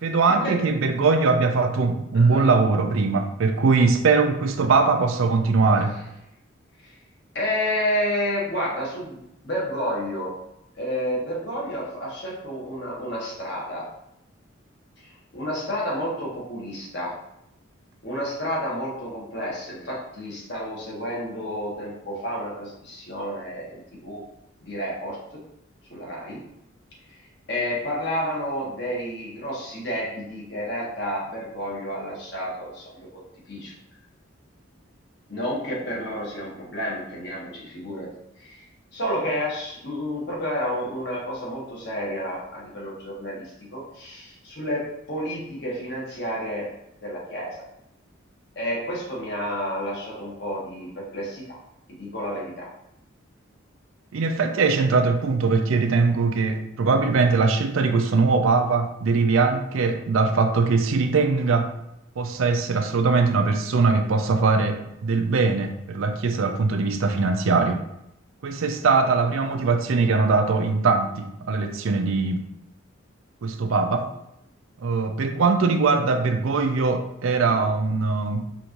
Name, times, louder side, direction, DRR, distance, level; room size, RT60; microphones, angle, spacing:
voice 1, 0.0-6.0 54.1-61.7 62.2-67.8 68.4-72.4 73.4-74.1 74.8-78.5, right 4 dB, 80° right, 6 dB, 0.5 m, -21 dB
voice 2, 2.1-2.5 6.8-6.9 7.3-9.2 9.4-10.4 10.7-13.9 15.0-17.2 18.0-24.2 24.6-25.2 25.9-26.4 27.1-27.2 27.5-33.2 33.5-33.7 35.3-38.1 38.4-38.6 38.9-46.8 47.0-47.5 48.5-51.6 51.9-52.7 77.5-77.6, equal, 55° left, -5 dB, 1.4 m, -30 dB
5.0 x 2.6 x 3.0 m, 0.81 s
head